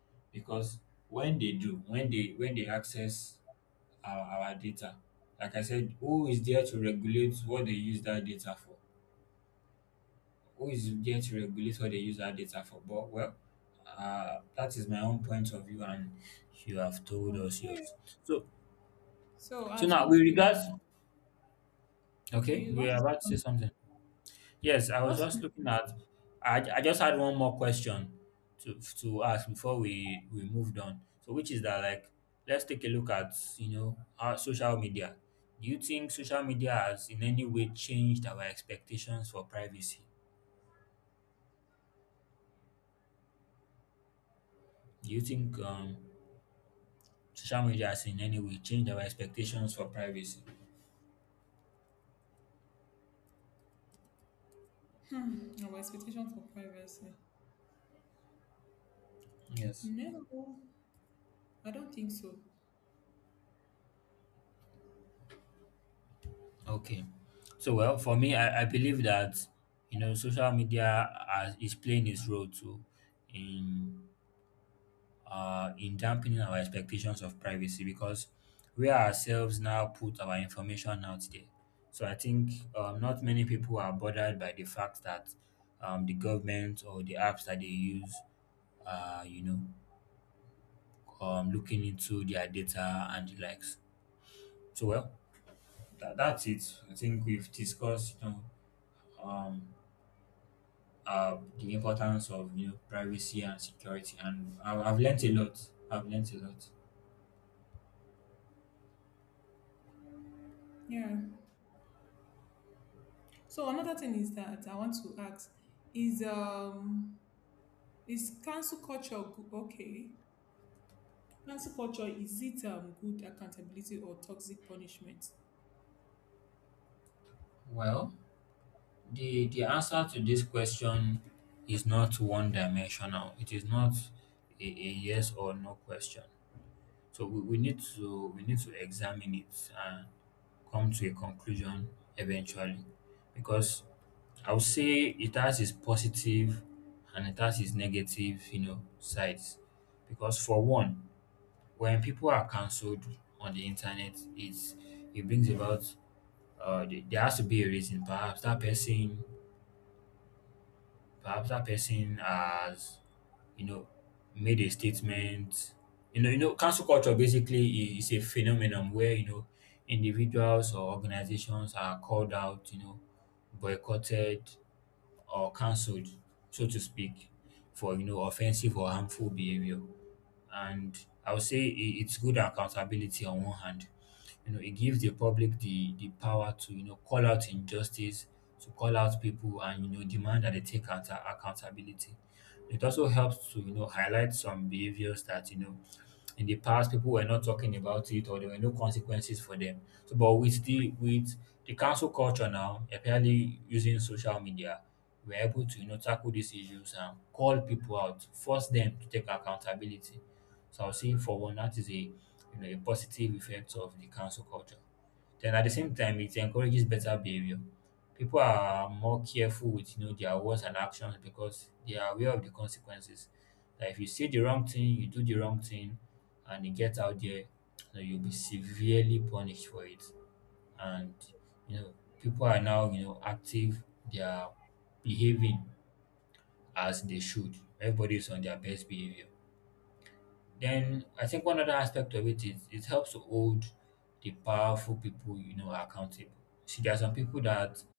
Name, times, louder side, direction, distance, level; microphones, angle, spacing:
voice 1, 0.3-0.8 1.1-3.3 4.0-4.9 5.4-8.6 10.6-13.3 13.9-16.4 16.7-17.8 18.3-18.5 19.8-20.8 22.3-23.7 24.6-26.0 26.4-28.2 28.7-31.0 31.3-32.0 32.5-35.1 35.6-39.9 45.0-46.1 47.4-50.4 59.5-59.7 66.2-67.2 67.6-69.4 69.9-72.8 73.3-74.1 75.3-78.2 78.8-81.4 82.0-85.2 85.8-88.2 88.9-89.7 91.2-93.7 94.3-95.1 96.0-98.5 99.2-99.7 101.1-106.6 110.0-111.0 127.7-128.2 129.1-131.2 131.6-134.1 134.6-136.2 137.2-139.4 139.7-140.1 140.7-141.9 142.2-142.9 143.4-143.8 144.4-149.5 150.2-151.1 151.8-155.9 156.6-159.5 161.2-163.0 163.6-163.9 164.3-165.7 166.1-169.4 169.9-173.0 173.6-174.5 175.3-176.2 176.5-177.2 177.8-180.1 180.5-183.9 184.3-188.2 188.8-192.0 192.6-195.8 196.4-204.8 205.3-208.2 208.5-210.1 210.8-212.2 212.5-214.6 215.4-217.7 218.2-221.6 221.9-223.1 223.8-226.0 226.5-227.4 227.9-230.2 230.8-231.1 231.7-231.9 232.2-234.5 235.0-235.7 236.8-239.3 240.6-243.7 244.2-246.3 246.7-247.8, left 40 dB or more, 60° left, 4.0 m, -34 dB
voice 2, 17.3-18.0 19.4-20.5 22.3-23.4 25.0-25.4 30.1-30.2 55.0-57.2 59.8-60.7 61.6-62.5 70.0-70.1 88.1-88.3 96.0-96.1 110.9-111.5 113.5-115.5 115.9-117.2 118.1-120.2 121.5-125.3 210.9-211.0, left 11 dB, 35° left, 4.3 m, -42 dB
supercardioid pair, 110°, 0 cm